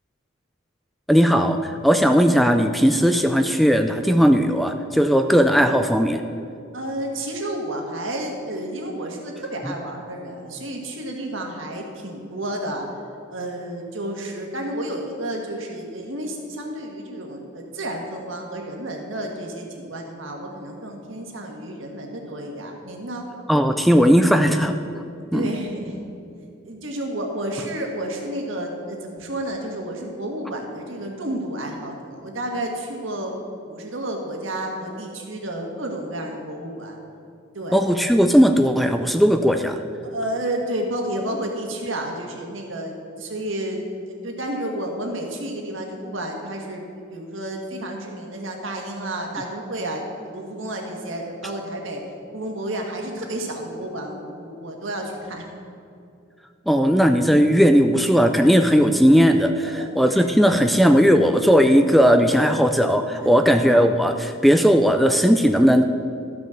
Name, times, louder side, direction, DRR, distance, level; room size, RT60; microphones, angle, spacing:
voice 1, 1.1-6.2 23.5-24.7 25.3-25.5 37.7-39.8 56.7-65.9, equal, ahead, 7 dB, 0.3 m, -17 dB
voice 2, 6.7-12.9 13.3-23.2 25.3-26.1 26.6-37.0 37.5-38.0 40.0-52.0 52.3-55.4 59.6-60.3 62.4-62.7 63.2-63.5, right 1 dB, 70° right, 1 dB, 1.7 m, -31 dB
13.0 x 6.3 x 6.5 m, 2.5 s
head